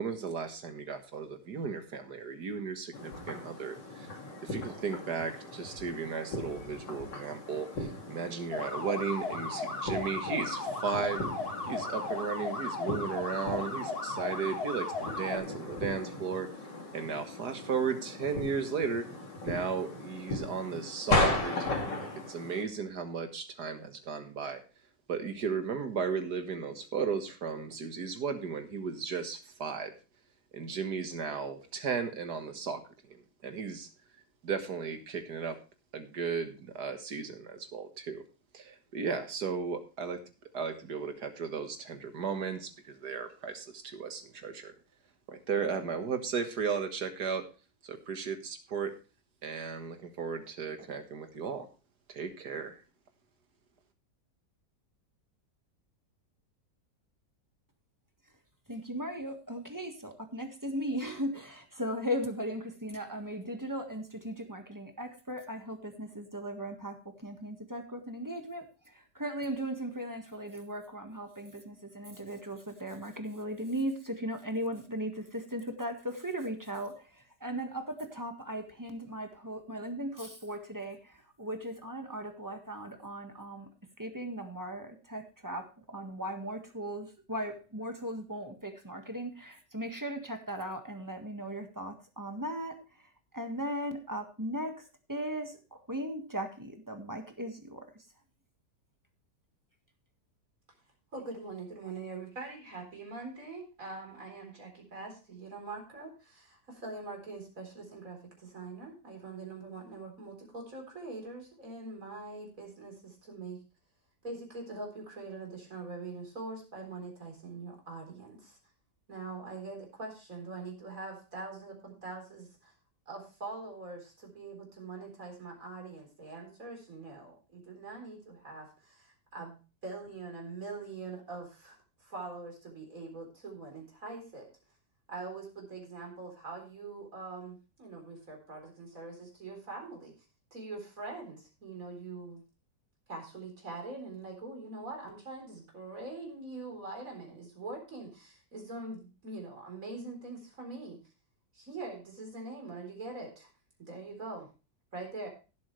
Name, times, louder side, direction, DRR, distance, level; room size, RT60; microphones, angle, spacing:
voice 1, 0.0-4.1 4.4-11.3 11.7-16.5 16.9-19.1 19.4-24.6 25.1-29.9 30.5-32.8 33.1-33.9 34.4-35.6 35.9-38.2 38.5-40.2 40.5-44.7 45.3-47.5 47.8-48.9 49.4-51.7 52.1-52.8, right 6 dB, 65° right, 7 dB, 2.1 m, -35 dB
sound 1, 2.9-22.6, left 2 dB, 80° left, 3.2 m, -37 dB
sound 2, 8.5-15.4, left 3 dB, 60° left, 3.5 m, -36 dB
voice 2, 58.7-68.6 69.1-76.9 77.4-81.1 81.4-83.7 84.0-92.8 93.3-94.7 95.1-97.8, equal, 10° right, 5 dB, 1.5 m, -37 dB
voice 3, 101.1-113.6 114.2-118.6 119.1-122.7 123.1-134.5 135.1-140.1 140.5-142.4 143.1-151.0 151.5-153.5 153.8-154.5 154.9-155.3, right 3 dB, 50° right, 1 dB, 4.5 m, -43 dB
17.0 x 7.8 x 3.3 m, 0.32 s
omnidirectional pair, 1.9 m